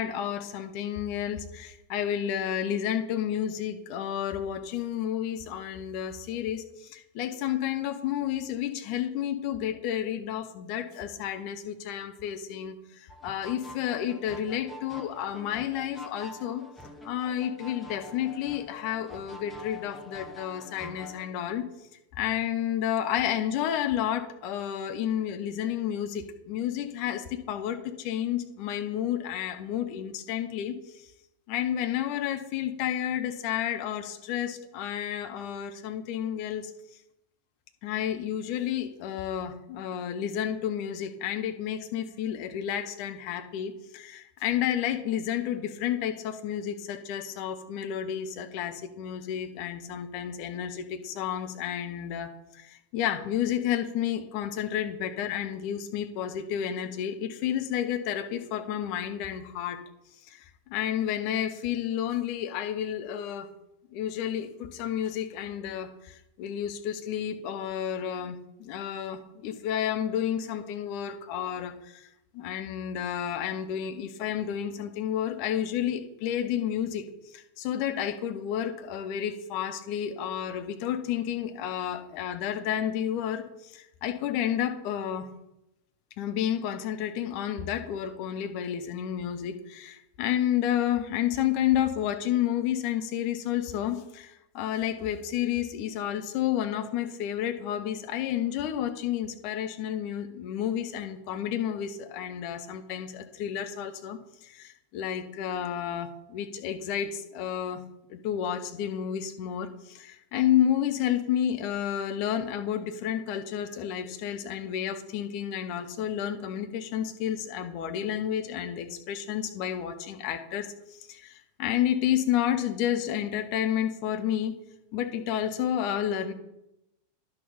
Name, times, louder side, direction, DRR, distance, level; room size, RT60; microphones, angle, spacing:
voice 1, 0.0-16.6 17.0-21.7 22.2-31.0 31.5-36.7 37.8-59.8 60.3-63.5 63.9-72.1 72.3-77.0 77.3-85.3 86.2-107.8 108.1-120.7 121.1-124.6 124.9-126.3, left 10 dB, 45° left, 7 dB, 1.1 m, -31 dB
sound 1, 13.1-21.3, left 2 dB, 10° left, 1.2 m, -46 dB
10.5 x 6.6 x 5.6 m, 0.88 s
figure-of-eight pair, 90°, 0 cm